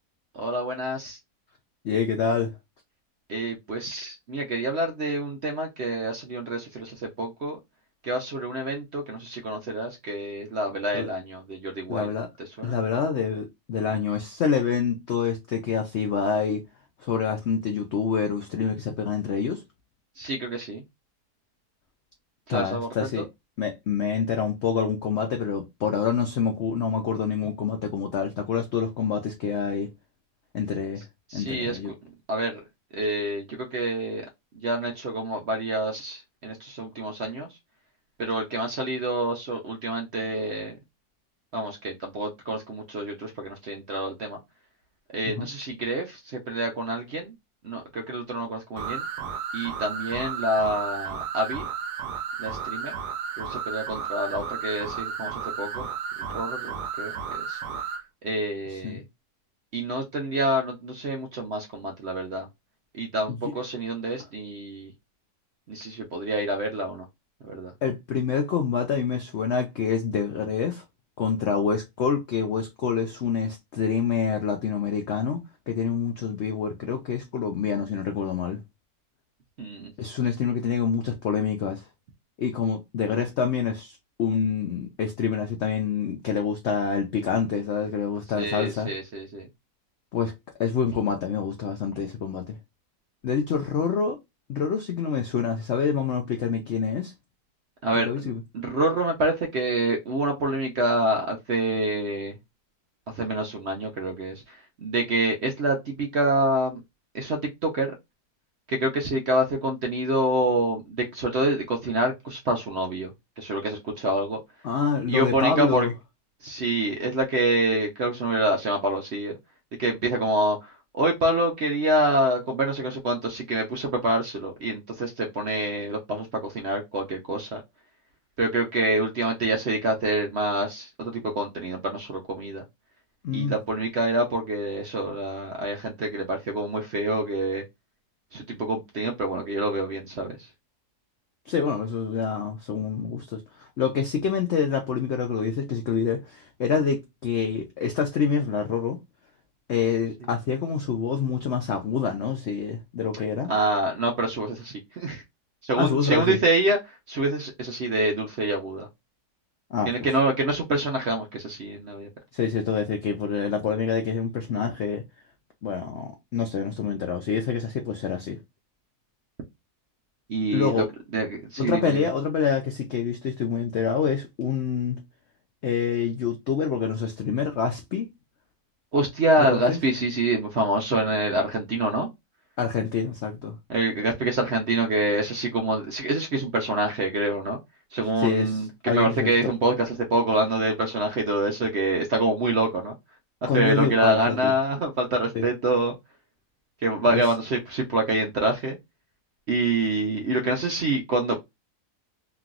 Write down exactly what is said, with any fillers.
Hola, buenas. ¿Y hey, qué tal? Eh, pues mira, quería hablar de un tema que ha salido en redes sociales hace poco, que va sobre un evento que no sé si conocerás, que es la Vela del La, Año de Jordi la Wild. verdad, ¿Te suena? la verdad del, del año es el evento este que hace Ibai sobre bastante youtuber o streamer que se pegan entre ellos. Sí, creo que sí. ¿Sabes Está, algo al está respecto? así. Me, me he enterado un poco de algún combate, pero por ahora no se me, ocu- no me acuerdo ningún combate como tal. ¿Te acuerdas tú de los combates que hay entre, Sí, entre es... cu- ellos? A ver, eh, yo creo que ya han hecho como varias en estos últimos años, pero el que me ha salido so- últimamente, vamos, que tampoco conozco muchos youtubers porque no estoy enterado del tema. Eh, no Ujú. sé si Gref se pelea con alguien. No, creo que el otro no lo conozco muy bien. Y también la Abby, la streamer. Creo que se pelea contra la otra que se hizo famosa hace poco. Roro, creo que es. Sí. Eh, y no tendría, no, no sé mucho más combate, la verdad. Y Yo- tampoco sé ni dónde es ni, ni si se podría ir a verla o no, la verdad. El primer combate a mí me suena que es de Gref contra Westcol, que Westcol es un streamer latinoamericano que tiene muchos viewers, creo que es colombiano si no recuerdo mal. Mm, Es un streamer que tiene como muchas polémicas. Y como The Gref también es un streamer así también que le gusta el picante, ¿sabes? Que le gusta la sí, salsa. sí, sí, sí. Pues es buen combate, a mí me gusta bastante ese combate. De hecho, Roro, Roro sí que no me suena. ¿Sabes? Vamos a explicarme quién es. A ver, Porque sí. Rorro me parece que hubo una polémica hace hace menos de un año creo que es, de que es la típica, es una TikToker que creo que se dedicaba a hacer contenido, de, sobre todo de, de cocinar cosas para su novio, que seguro que has escuchado algo. Ah, Y lo yo de ponica porque, Pablo. sí, es la que, creo que su novio era- se llama Pablo, sí, de que empieza como, hoy Pablo quería comer no sé qué, no sé cuánto, sí que me puse a preparárselo. Y entonces te pone los pasos para cocinar cualquier cosa. Pero creo que últimamente ya se dedica a hacer más otro tipo de contenido, en plan no solo comida. Y Mm, la polémica era porque eso, la- hay gente que le pareció como muy feo que su tipo de contenido, pero bueno, que yo lo veo bien, ¿sabes? sí, bueno, eso ya según gustos. Lo que sí que me enteré de la polémica, ahora que lo dices, que sí que lo diré, era de que esta streamer, la Roro, eh, Sí. hacía como su voz mucho más aguda, ¿no? Sí, de lo que era. Ah, no, pero su voz es así. Ah, su Según, voz era según así. dice ella, su voz es, es así de dulce y aguda. Que, Ah, no- que pues no, que no es un personaje, vamos, que es así en la vida real. sí, sí, tengo que decir que por la polémica de que es un personaje, bueno, no sé, no estoy muy enterado. Si dice que es así, pues será así. Y lo que... Luego, de- sí, otra dime, pelea, dime. otra pelea que sí que he visto y estoy muy enterado es un eh, youtuber, porque no es streamer, Gaspi, Hostia, el ¿conoces? Gaspi, sí, sí, muy famoso en el argentino, ¿no? Argentino, exacto. El Gaspi que es argentino, que es así como... Sí, ese sí que es un personaje, creo, ¿no? Sí, es Según... Que me alguien parece que hizo un incesto. podcast hace poco hablando del personaje y todo eso, que está como muy loco, ¿no? Con Hace lo Jordi que le da la Wild hace, tío. gana, falta de Sí, respeto, que va grabando es... así, así por la calle en traje. Y, y lo que no sé si cuando...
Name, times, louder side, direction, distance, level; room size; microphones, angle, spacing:
voice 1, 0.3-1.2 3.3-7.6 8.0-12.1 12.6-12.8 20.2-20.8 22.5-22.9 23.2-23.3 31.3-31.9 32.3-32.6 32.9-34.3 34.6-37.5 38.2-40.8 41.5-44.4 45.1-47.3 47.6-49.1 49.5-51.7 52.4-52.9 53.4-55.9 56.3-57.6 58.2-59.0 59.7-62.5 62.9-64.9 65.7-67.0 67.4-67.7 79.6-79.9 88.4-89.5 97.8-102.3 103.1-106.8 107.1-108.0 108.7-113.1 113.4-114.4 115.1-115.9 116.4-119.4 119.8-127.6 128.4-132.6 133.3-137.6 138.3-140.5 153.5-155.2 155.6-156.8 157.1-158.9 159.9-162.1 170.3-170.8 171.1-172.0 178.9-182.1 183.7-187.6 187.9-192.9 193.4-195.9 196.8-198.8 199.5-201.4, right 2 dB, 60° right, 0.7 m, -26 dB
voice 2, 1.8-2.5 10.9-11.1 11.9-12.3 12.6-16.6 17.0-19.6 22.5-23.3 23.6-29.9 30.5-31.0 31.3-31.9 45.3-45.5 58.7-59.0 63.3-63.5 67.8-70.8 71.2-78.6 80.0-81.8 82.4-88.9 90.1-90.3 90.6-92.6 93.2-94.2 94.5-97.1 97.9-98.4 114.6-115.9 133.2-133.6 141.5-149.0 149.7-153.5 155.8-156.4 159.7-159.9 162.3-165.0 165.6-168.4 170.5-170.9 171.6-175.0 175.6-178.1 179.4-179.8 182.6-183.6 188.2-189.3 193.5-194.5 195.3-195.5 197.1-197.2, left 6 dB, 75° left, 0.6 m, -26 dB
sound 1, 48.8-58.0, right 7 dB, 80° right, 1.1 m, -33 dB
3.0 x 2.6 x 2.4 m
omnidirectional pair, 1.7 m